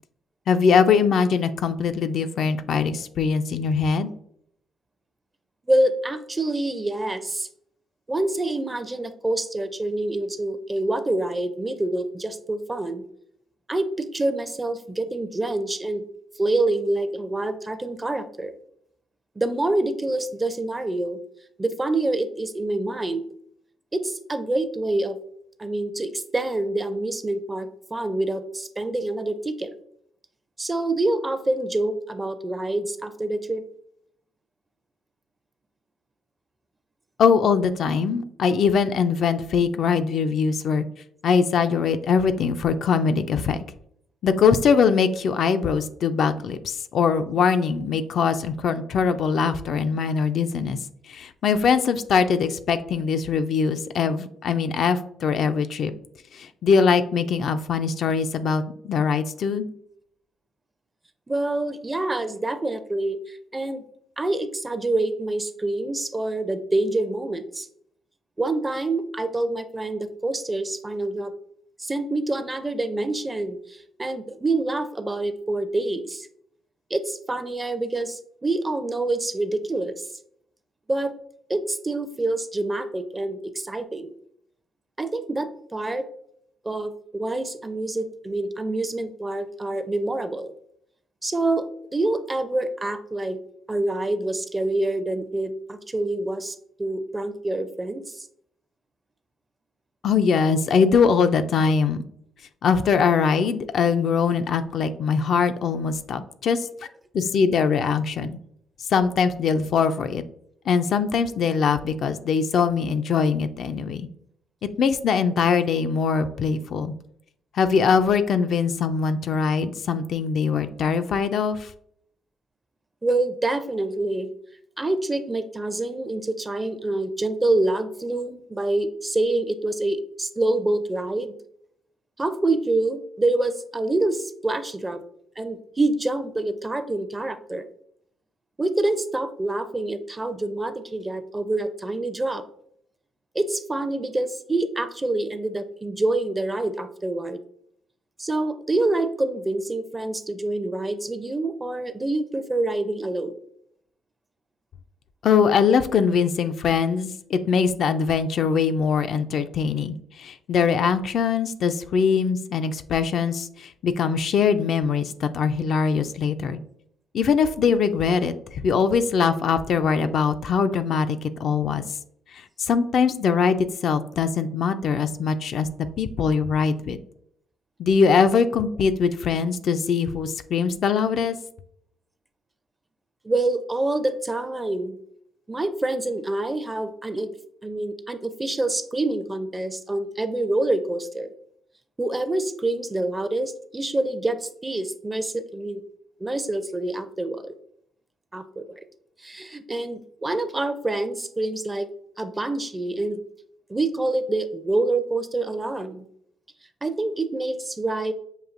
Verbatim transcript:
Have you ever imagined a completely different ride experience in your head? Well, actually, yes. Once I imagined a coaster turning into a water ride mid-loop just for fun, I pictured myself getting drenched and flailing like a wild cartoon character. The more ridiculous the scenario, the funnier it is in my mind. It's a great way of, I mean, to extend the amusement park fun without spending another ticket. So, do you often joke about rides after the trip? Oh, all the time. I even invent fake ride reviews where I exaggerate everything for comedic effect. The coaster will make your eyebrows do backflips, or warning may cause uncontrollable laughter and minor dizziness. My friends have started expecting these reviews. Ev- I mean, after every trip. Do you like making up funny stories about the rides too? Well, yes, definitely. And I exaggerate my screams or the danger moments. One time, I told my friend the coaster's final drop sent me to another dimension, and we laughed about it for days. It's funnier because we all know it's ridiculous, but it still feels dramatic and exciting. I think that part of why amusement, I mean, amusement parks are memorable. So, do you ever act like a ride was scarier than it actually was to prank your friends? Oh, yes, I do all the time. After a ride, I'll groan and act like my heart almost stopped just to see their reaction. Sometimes they'll fall for it, and sometimes they laugh because they saw me enjoying it anyway. It makes the entire day more playful. Have you ever convinced someone to ride something they were terrified of? Well, definitely. I tricked my cousin into trying a gentle log flume by saying it was a slow boat ride. Halfway through, there was a little splash drop, and he jumped like a cartoon character. We couldn't stop laughing at how dramatic he got over a tiny drop. It's funny because he actually ended up enjoying the ride afterward. So, do you like convincing friends to join rides with you, or do you prefer riding alone? Oh, I love convincing friends. It makes the adventure way more entertaining. The reactions, the screams, and expressions become shared memories that are hilarious later. Even if they regret it, we always laugh afterward about how dramatic it all was. Sometimes the ride itself doesn't matter as much as the people you ride with. Do you ever compete with friends to see who screams the loudest? Well, all the time. My friends and I have an I mean an official screaming contest on every roller coaster. Whoever screams the loudest usually gets teased merci- I mean, mercilessly afterward. Afterward. And one of our friends screams like a banshee, and we call it the roller coaster alarm. I think it makes right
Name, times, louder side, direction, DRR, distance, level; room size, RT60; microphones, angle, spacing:
voice 1, 0.5-4.1 37.2-40.9 41.2-43.6 44.2-50.8 51.1-55.9 56.3-59.7 100.0-102.0 102.6-106.6 107.1-108.4 108.9-110.2 110.7-114.1 114.8-116.9 117.5-121.7 155.2-166.6 167.1-171.8 172.3-177.0 177.8-181.4, left 6 dB, 65° left, 9 dB, 0.3 m, -22 dB
voice 2, 5.7-7.5 8.1-13.0 13.7-16.0 16.4-18.5 19.4-21.2 21.6-23.2 23.9-25.2 25.6-29.7 30.6-33.6 61.3-63.8 64.2-67.7 68.4-71.3 71.8-76.3 76.9-80.0 80.9-81.1 81.5-84.1 85.0-86.1 86.6-90.5 91.2-91.7 91.9-93.4 93.7-98.3 123.0-124.3 124.8-131.3 132.2-135.0 135.4-137.7 138.6-142.4 143.3-147.4 148.2-153.3 183.2-185.0 185.5-187.3 187.6-191.3 192.0-195.8 196.2-197.5 198.3-198.7 199.2-201.9 202.2-203.2 203.7-206.0 206.8-208.1, right 2 dB, 20° right, 11 dB, 0.4 m, -26 dB
6.4 x 2.6 x 2.5 m, 0.69 s
cardioid pair, 90°, 0 cm